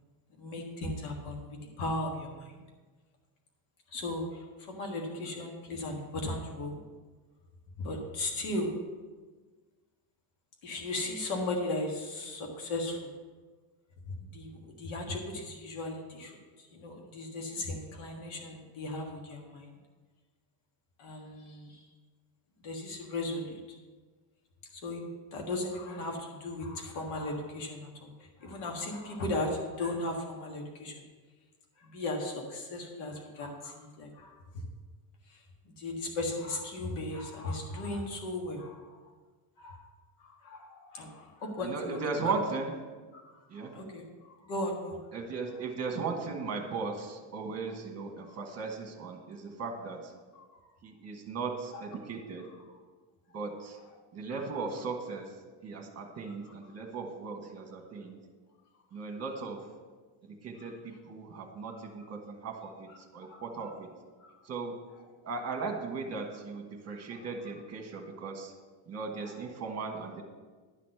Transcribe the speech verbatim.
make things happen with the power of your mind. So formal education plays an important role, but still, if you see somebody that is successful, the the attribute is usually different. You know, this there's this inclination they have with your mind, and there's this resolute. So it, that doesn't even have to do with formal education at all. Even I've seen people that actually don't have formal education be as successful as we can see. Like the- this person is skill based and is doing so well. Um, up You know, if until there's one thing, yeah, okay, go on, go on. if there's if there's one thing my boss always, you know, emphasizes on is the fact that he is not educated, but the level of success he has attained and the level of wealth he has attained, you know, a lot of educated people have not even gotten half of it or a quarter of it. So I, I like the way that you differentiated the education because you know there's informal and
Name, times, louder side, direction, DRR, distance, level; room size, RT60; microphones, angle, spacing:
voice 1, 0.4-2.6 3.9-6.8 7.8-8.7 10.6-13.1 14.1-19.8 21.0-21.8 22.6-23.6 24.7-30.9 31.8-34.6 35.3-39.0 39.6-39.8 40.2-42.3 43.1-45.1 48.2-48.3 50.3-50.4 51.7-51.8 54.3-54.4 60.6-60.7 63.2-63.4 64.2-64.3 67.1-67.3, left 2 dB, 75° left, 1 dB, 1.8 m, -37 dB
voice 2, 41.6-42.7 43.5-43.7 45.1-50.1 50.8-52.5 53.3-53.8 54.1-58.2 58.9-59.7 60.2-63.9 64.4-64.8 65.2-68.5 68.9-70.2, right 4 dB, 30° right, 3 dB, 1.5 m, -37 dB
11.5 x 4.1 x 7.9 m, 1.4 s
cardioid pair, 165°, 50 cm